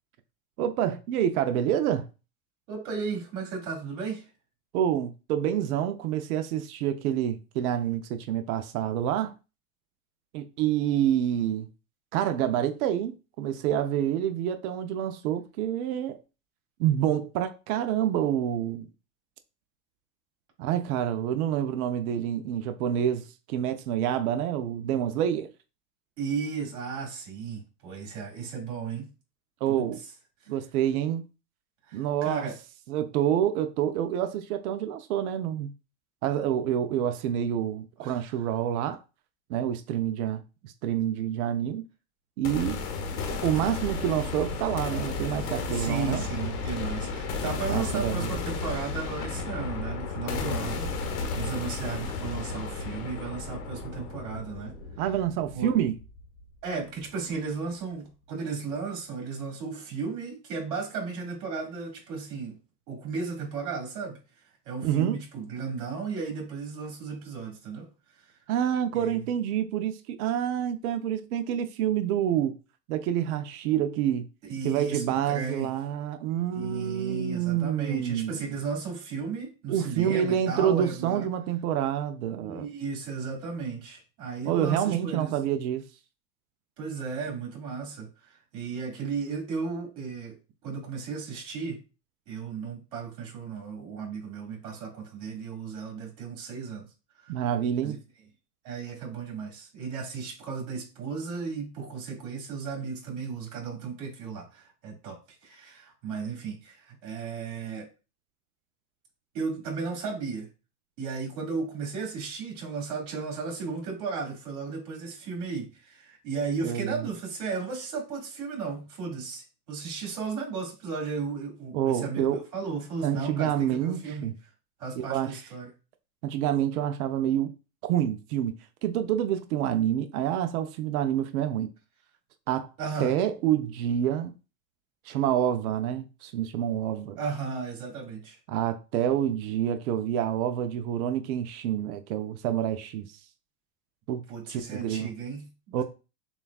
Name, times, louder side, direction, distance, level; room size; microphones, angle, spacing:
voice 1, 0.6-2.1 4.7-9.3 10.3-11.7 12.1-16.2 16.8-18.9 20.6-25.5 29.6-30.0 30.5-31.3 31.9-32.5 32.9-35.7 36.2-39.0 39.5-41.8 42.4-42.8 43.4-46.2 47.7-48.3 55.0-55.9 64.8-65.2 68.5-72.6 72.9-74.3 74.6-78.3 79.7-82.7 84.4-85.8 97.3-98.0 116.6-116.9 121.7-122.4 123.0-124.3 125.0-125.4 126.2-127.5 127.8-131.7 132.5-132.7 133.0-134.4 135.1-137.2 138.5-143.2 144.1-144.2 144.5-145.1 145.7-145.8, right 10 dB, 75° right, 0.6 m, -27 dB
voice 2, 2.7-4.3 26.2-29.1 29.7-29.8 30.4-30.5 31.8-32.5 38.0-38.3 45.7-54.7 55.5-55.8 56.6-62.6 62.9-68.4 68.9-69.2 74.4-75.7 76.5-81.3 82.4-85.3 86.8-91.8 92.3-96.9 97.2-97.4 97.8-98.0 98.6-107.9 109.3-110.5 111.0-124.3 124.8-125.7 132.8-133.2 137.2-138.4 144.3-145.8, right 5 dB, 55° right, 2.4 m, -35 dB
sound 1, 42.4-56.4, left 4 dB, 85° left, 1.3 m, -33 dB
6.9 x 2.4 x 2.3 m
supercardioid pair, 130°, 43 cm